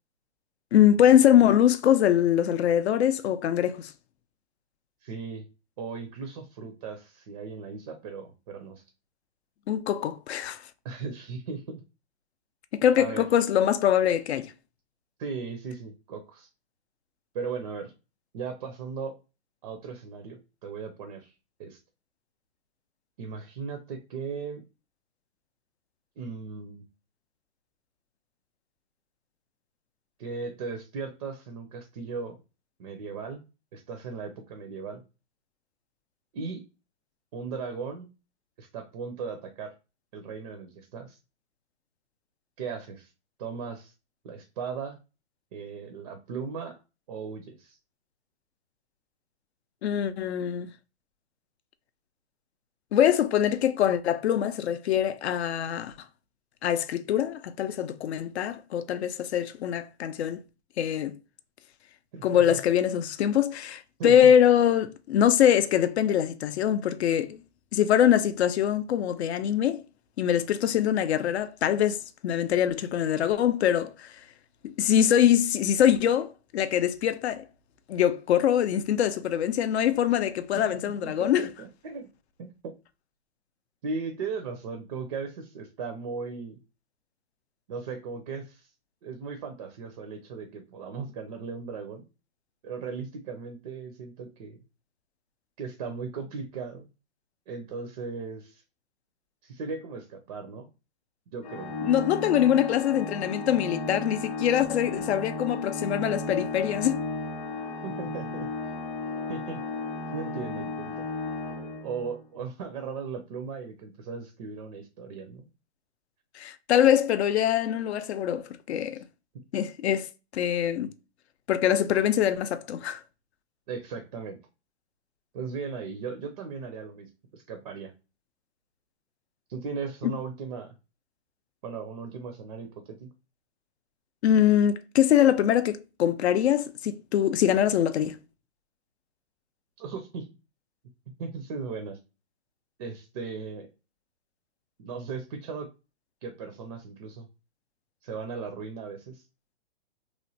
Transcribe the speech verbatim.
Mm, pueden ser moluscos de los alrededores o cangrejos. Sí, o incluso frutas si hay en la isla, pero, pero no sé. Un coco. Sí. Y creo A que ver, coco es lo más probable que haya. sí, sí, sí, cocos. Pero bueno, a ver, ya pasando a otro escenario, te voy a poner este. Imagínate que mm, que te despiertas en un castillo medieval, estás en la época medieval y un dragón está a punto de atacar el reino en el que estás. ¿Qué haces? ¿Tomas la espada, eh, la pluma o huyes? Mm, voy a suponer que con la pluma se refiere a, a escritura, a tal vez a documentar o tal vez a hacer una canción eh, como las que vienen en sus tiempos, pero no sé, es que depende de la situación, porque si fuera una situación como de anime y me despierto siendo una guerrera, tal vez me aventaría a luchar con el dragón, pero si soy, si, si soy yo la que despierta, yo corro de instinto de supervivencia, no hay forma de que pueda vencer un dragón. Sí, tienes razón, como que a veces está muy, no sé, como que es, es muy fantasioso el hecho de que podamos ganarle a un dragón, pero realísticamente siento que, que está muy complicado. Entonces, sí sería como escapar, ¿no? Yo creo. No, no tengo ninguna clase de entrenamiento militar, ni siquiera sé- sabría cómo aproximarme a las periferias. Sí entiendo el punto. O, o agarraras la pluma y de que empezaras a escribir una historia, ¿no? Tal vez, pero ya en un lugar seguro, porque eh, este, porque la supervivencia del más apto. Exactamente. Pues bien ahí, yo, yo también haría lo mismo, escaparía. ¿Tú tienes una última, bueno, un último escenario hipotético? Mm, ¿qué sería lo primero que comprarías si tú, si ganaras la lotería? Esa es buena. Este, no sé, he escuchado que personas incluso se van a la ruina a veces.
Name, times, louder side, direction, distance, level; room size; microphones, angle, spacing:
voice 1, 0.7-3.9 9.7-10.6 12.7-14.5 49.8-50.7 52.9-55.9 56.6-60.4 60.8-61.2 62.2-67.4 67.7-69.8 70.2-74.1 74.6-77.4 77.9-81.5 101.8-107.0 116.4-119.0 119.5-120.1 120.3-120.9 121.5-123.0 134.2-138.2, left 10 dB, 75° left, 0.5 m, -23 dB
voice 2, 5.0-5.4 5.8-8.8 10.8-11.8 13.0-13.3 15.2-16.5 17.3-17.9 18.3-19.2 19.6-21.3 21.6-21.8 23.2-24.6 26.2-26.8 30.2-32.4 32.8-33.4 33.7-35.0 36.3-36.6 37.3-38.1 38.6-39.7 40.1-41.2 42.6-43.1 43.4-43.9 44.2-45.0 45.5-46.8 47.1-47.8 62.1-62.6 64.0-64.2 81.0-82.1 82.4-82.7 83.8-86.6 87.7-88.7 89.0-92.0 92.6-94.6 95.6-96.9 97.5-98.6 99.4-100.7 101.3-101.7 107.8-108.7 109.3-109.6 110.1-111.1 111.8-115.5 123.7-124.4 125.3-127.9 129.5-130.7 131.6-133.1 139.8-140.3 141.2-142.0 142.8-143.7 144.8-145.7 146.2-147.3 148.0-149.2, right 5 dB, 35° right, 0.4 m, -37 dB
Organ, 101.4-112.3, left 3 dB, 30° left, 0.6 m, -34 dB
3.1 x 2.1 x 2.6 m
hypercardioid pair, 150°, 33 cm